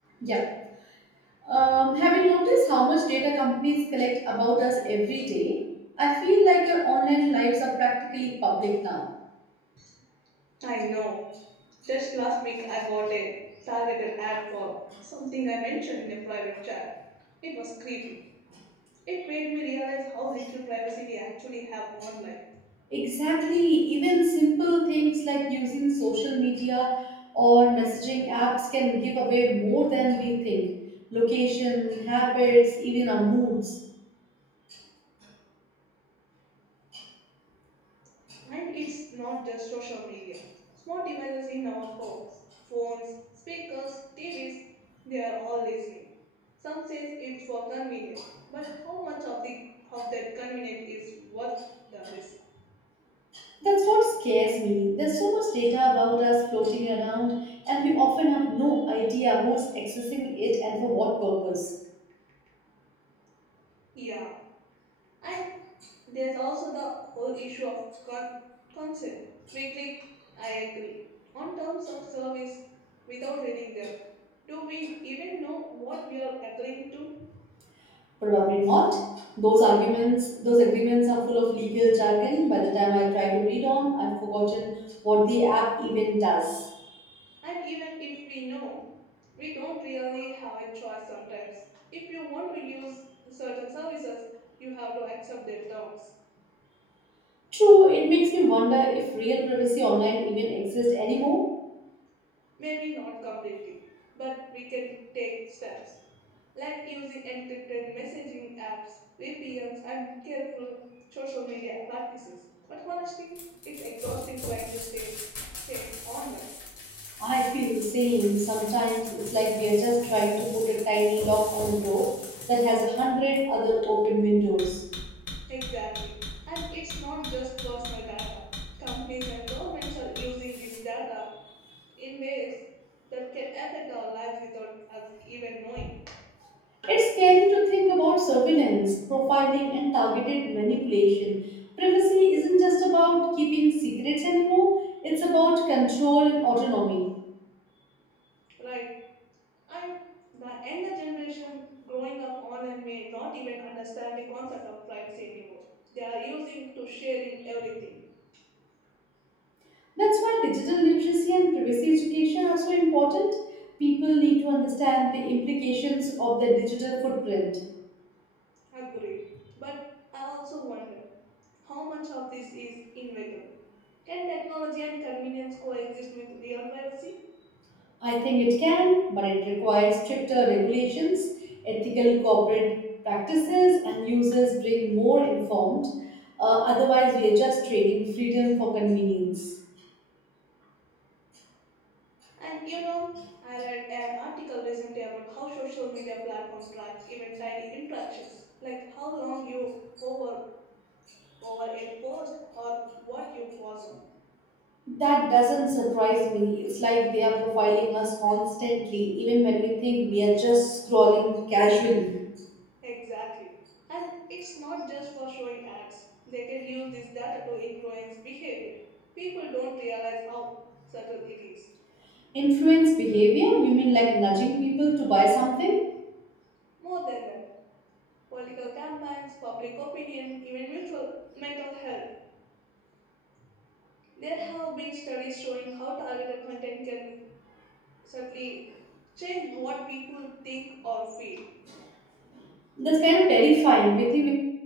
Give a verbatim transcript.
Yeah. Um, have you noticed how much data companies collect about us every day? I feel like your online lives are practically public now. I know. Just last week, I got a targeted ad for something I mentioned in a private chat. It was creepy. It made me realize how little privacy we actually have online. Exactly. Even simple things like using social media or messaging apps can give away more than we think. Location, habits, even our moods. And it's not just social media. Smart devices in our homes, phones, speakers, T Vs, they are all listening. Some says it's for convenience, but how much of the of that convenient is worth the risk? That's what scares me. There's so much data about us floating around, and we often have no idea who's accessing it and for what purpose. Yeah, and there's also the whole issue of con- consent. We click I agree on terms of service without reading them. Do we even know what we are agreeing to? Probably not. Those arguments, those agreements are full of legal jargon. By the time I try to read on, I've forgotten what the app even does. And even if we know, we don't really have a choice sometimes. If you want to use certain services, you have to accept their terms. True, it makes me wonder if real privacy online even exists anymore. Maybe not completely, but we can take steps like using encrypted messaging apps, V P Ns, and careful social media practices. But honestly, it's exhausting trying to stay safe online. I feel the same. Sometimes it's like we are just trying to put a tiny lock on a door that has a hundred other open windows. Exactly. And it's not just personal data. Companies and governments are using this data in ways that can affect our lives without us even knowing. It's scary to think about surveillance, profiling, and targeted manipulation. Privacy isn't just about keeping secrets anymore, it's about control and autonomy. Right. And the younger generation growing up online may not even understand the concept of privacy anymore. They are using to sharing everything. That's why digital literacy and privacy education are so important. People need to understand the implications of their digital footprint. Agreed. But I also wonder how much of this is inevitable. Can technology and convenience coexist with real privacy? I think it can, but it requires stricter regulations, ethical corporate practices, and users being more informed. Uh, otherwise, we are just trading freedom for convenience. And you know, I read an article recently about how social media platforms track even tiny interactions, like how long you hover over a post or what you pause on. That doesn't surprise me. It's like they are profiling us constantly, even when we think we are just scrolling casually. Exactly. And it's not just for showing ads. They can use this data to influence behavior. People don't realize how subtle it is. Influence behavior? You mean like nudging people to buy something? More than that, political campaigns, public opinion, even mutual mental health. There have been studies showing how targeted content can subtly change what people think or feel. That's kind of terrifying. We think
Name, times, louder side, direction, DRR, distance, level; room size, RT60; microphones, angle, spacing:
voice 1, 1.4-5.6 6.0-9.0 22.9-27.1 27.3-30.6 31.1-33.8 36.9-37.0 53.3-61.7 78.2-79.0 79.4-84.7 85.0-87.0 97.5-101.4 117.2-122.1 122.5-124.8 136.8-141.4 141.8-144.7 145.0-147.0 160.0-163.4 163.8-167.5 178.0-181.2 181.6-182.7 183.0-185.8 186.4-189.5 204.9-212.1 222.3-225.8 242.8-244.3, right 1 dB, 35° right, -3 dB, 1.2 m, -23 dB
voice 2, 10.6-11.2 11.9-14.7 15.0-16.9 17.4-18.2 18.5-18.6 19.1-22.4 38.4-40.4 40.9-42.2 42.7-43.1 43.4-44.5 45.1-46.0 46.6-48.2 48.5-49.6 49.8-51.5 51.9-52.3 63.9-64.3 65.2-65.5 66.1-67.8 68.0-68.3 68.7-69.2 69.5-71.0 71.3-72.6 73.1-73.9 74.4-77.1 87.4-88.8 89.4-91.5 91.9-93.0 93.2-94.2 94.6-96.1 102.6-103.7 104.2-105.9 106.5-108.9 109.2-110.8 111.1-112.4 112.7-113.3 113.6-115.1 115.6-116.5 125.5-126.2 126.5-128.4 128.8-131.3 132.0-132.6 133.1-135.9 145.1-145.2 148.6-148.9 149.7-150.0 150.3-155.6 155.9-158.0 158.3-158.4 168.7-169.2 169.6-169.8 170.1-171.0 171.6-173.5 174.1-177.1 177.7-177.9 192.4-193.1 193.4-198.3 198.6-199.7 200.0-200.4 201.4-204.0 212.8-213.5 213.9-218.8 219.2-220.5 220.9-221.7 226.8-227.4 228.3-231.1 231.3-232.0 234.2-237.1 238.0-238.6 239.2-241.4, right 2 dB, 65° right, -3 dB, 0.7 m, -36 dB
sound 1, 113.3-130.8, left 2 dB, 55° left, 0.8 m, -39 dB
2.6 x 2.0 x 4.0 m, 0.90 s
cardioid pair, 110°, 17 cm